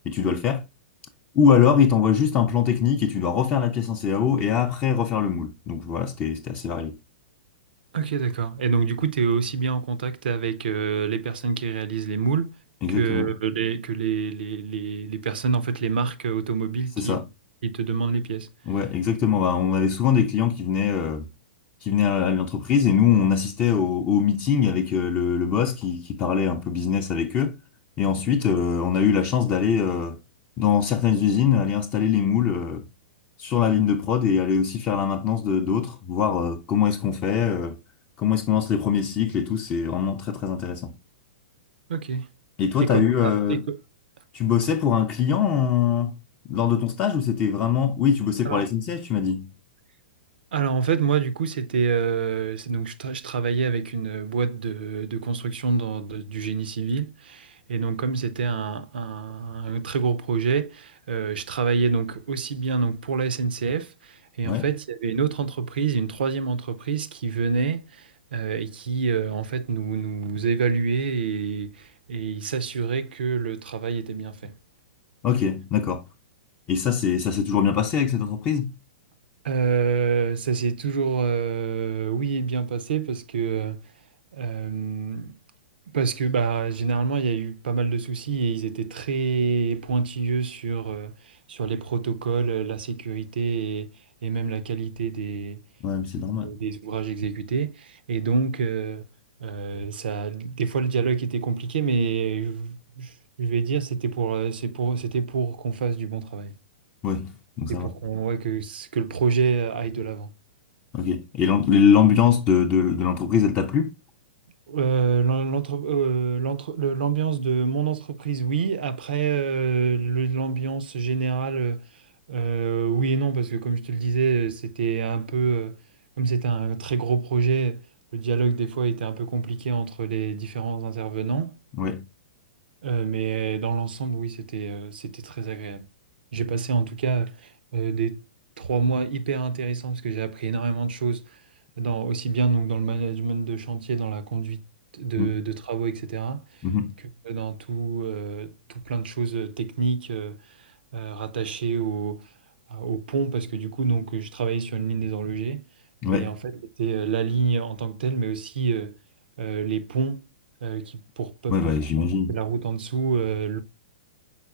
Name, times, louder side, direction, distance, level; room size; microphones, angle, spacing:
voice 1, 0.1-0.6 1.3-7.0 12.8-13.3 17.0-17.2 18.7-21.3 21.8-27.6 28.0-30.2 30.6-32.8 33.4-37.8 38.2-40.9 42.6-43.6 44.3-46.1 46.5-49.5 64.4-64.7 75.2-76.0 76.7-78.7 95.8-96.5 107.0-107.9 110.9-113.9 131.8-132.0 145.2-145.3 146.6-146.9 156.0-156.3 161.5-162.4, left 7 dB, 30° left, 0.4 m, -22 dB
voice 2, 7.9-12.5 12.9-17.2 17.6-18.5 41.9-42.3 42.8-43.8 48.4-48.6 50.5-74.5 79.4-83.8 84.3-85.4 85.9-93.9 94.2-95.6 96.2-99.0 99.4-103.1 103.4-106.5 107.7-110.3 114.7-121.8 122.3-125.8 126.2-127.8 128.1-131.6 132.8-135.9 136.3-138.2 138.6-141.3 141.8-144.6 144.9-146.5 147.2-150.4 150.9-152.3 152.7-155.6 156.0-156.4 156.8-158.9 159.4-160.2 160.6-161.6 162.3-163.6, right 5 dB, 70° right, 0.5 m, -26 dB
5.6 x 4.0 x 2.4 m
hypercardioid pair, 115°, 5 cm